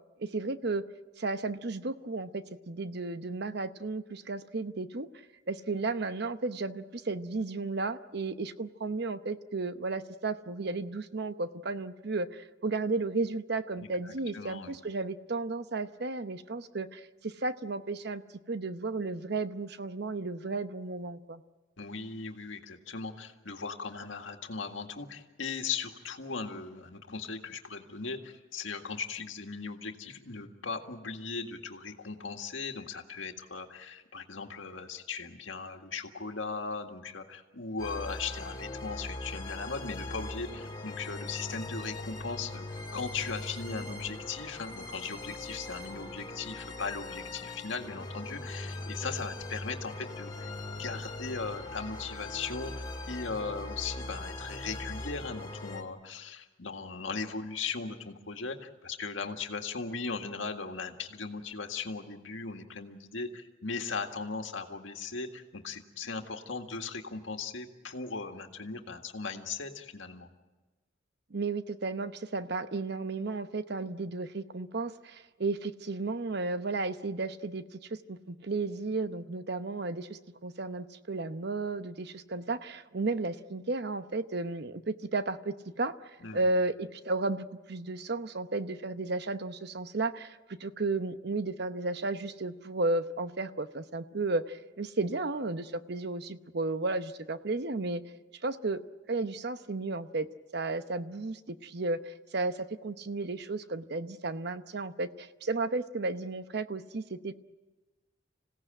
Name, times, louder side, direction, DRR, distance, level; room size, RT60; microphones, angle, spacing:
voice 1, 0.2-0.8 1.2-5.1 5.5-18.2 18.5-21.4 71.3-98.0 98.4-98.8 99.1-100.3 100.5-107.3, right 3 dB, 60° right, 11 dB, 0.9 m, -33 dB
voice 2, 13.8-14.8 21.8-42.7 42.9-50.5 50.8-70.3 86.2-86.5, left 4 dB, 85° left, 4 dB, 1.9 m, -38 dB
sound 1, 37.8-55.8, left 2 dB, 20° left, 2.0 m, -40 dB
27.0 x 17.0 x 9.0 m, 1.2 s
head